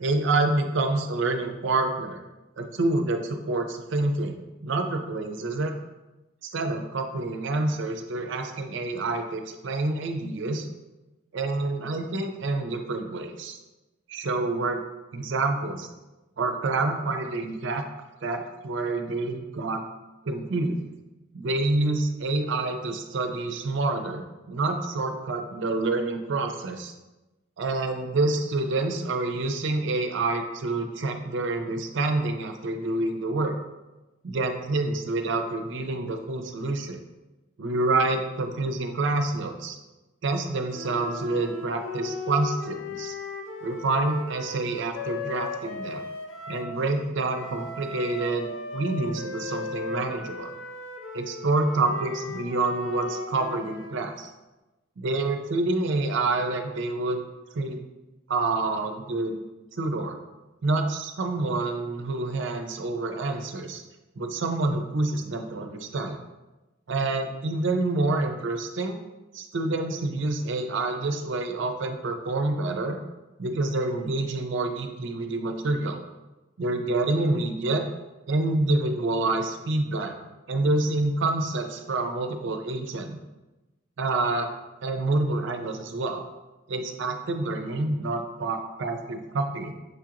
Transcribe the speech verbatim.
A I becomes a learning partner, a tool that supports thinking, not replaces it. Instead of copying answers, they're asking A I to explain ideas, and I think in different ways. Show work examples or clarify the exact steps where they got confused. They use A I to study smarter, not shortcut the learning process. And the students are using A I to check their understanding after doing the work, get hints without revealing the full solution, rewrite confusing class notes, test themselves with practice questions, refine essay after drafting them, and break down complicated readings into something manageable. Explore topics beyond what's covered in class. They're treating A I like they would treat a good tutor, not someone who hands over answers, but someone who pushes them to understand. And even more interesting, students who use A I this way often perform better because they're engaging more deeply with the material. They're getting immediate, individualized feedback, and they're seeing concepts from multiple agents uh, and multiple angles as well. It's active learning, not pa- passive copying.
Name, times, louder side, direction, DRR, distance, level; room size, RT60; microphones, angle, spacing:
voice 1, 0.0-2.2 2.6-5.7 6.4-10.7 11.3-13.6 14.1-14.8 15.1-15.9 16.4-17.8 18.2-19.8 20.3-20.8 21.3-26.9 27.6-33.5 34.2-37.0 37.6-39.8 40.2-43.1 43.6-46.0 46.5-50.5 51.1-54.3 55.0-57.2 57.5-57.8 58.3-59.4 59.7-60.2 60.6-63.8 64.2-66.2 66.9-69.0 69.3-73.0 73.4-76.0 76.6-77.8 78.3-80.1 80.5-83.2 84.0-84.5 84.8-86.2 86.7-89.7, right 2 dB, 60° right, 5 dB, 0.5 m, -27 dB
sound 1, 40.7-46.8 47.3-54.0, left 4 dB, 75° left, 0.6 m, -37 dB
6.4 x 2.8 x 2.4 m, 1.1 s
head